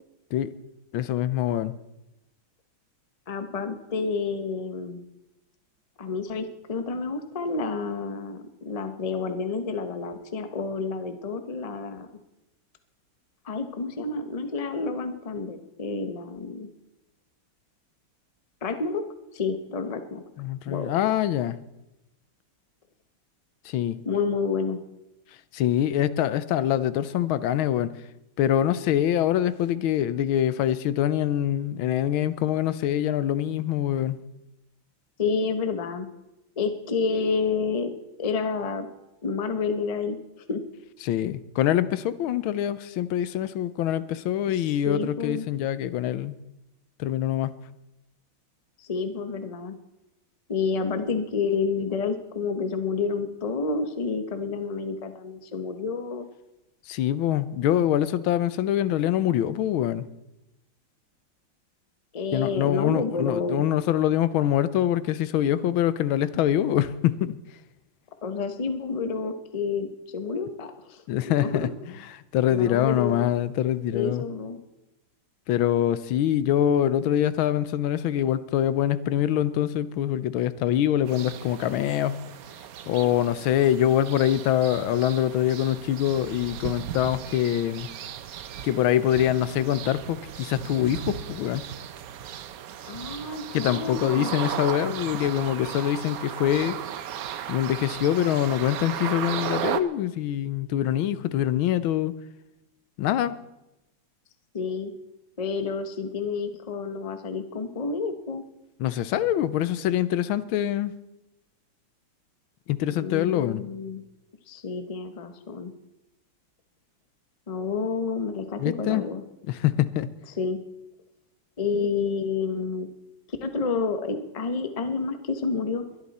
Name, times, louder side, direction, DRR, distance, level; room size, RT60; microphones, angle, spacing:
voice 1, 0.9-1.7 20.4-21.6 23.6-24.0 25.5-27.9 28.4-34.2 41.0-46.4 47.0-47.5 56.9-60.1 62.3-67.3 71.1-71.7 72.1-74.2 75.5-82.2 82.9-87.9 88.6-91.7 93.5-96.8 97.5-102.1 103.0-103.4 108.8-110.9 112.7-113.6 118.6-119.0 119.5-120.1, left 11 dB, 85° left, 15 dB, 1.5 m, -24 dB
voice 2, 3.3-5.0 6.0-12.1 13.4-16.7 18.6-19.0 19.3-20.2 20.7-20.9 24.0-24.8 35.2-36.1 36.6-37.9 38.2-38.9 39.2-40.2 40.5-40.6 44.5-45.4 48.8-49.7 50.5-56.3 62.1-63.6 68.2-71.7 72.5-73.3 73.9-74.6 92.8-94.3 104.5-104.9 105.4-108.4 112.9-114.0 114.5-115.7 117.5-119.2 120.4-120.6 121.6-122.9 123.3-125.9, left 4 dB, 25° left, 8 dB, 0.8 m, -29 dB
sound 1, 81.1-99.8, right 10 dB, 65° right, 0.9 m, -36 dB
21.5 x 12.0 x 4.2 m, 0.94 s
omnidirectional pair, 2.2 m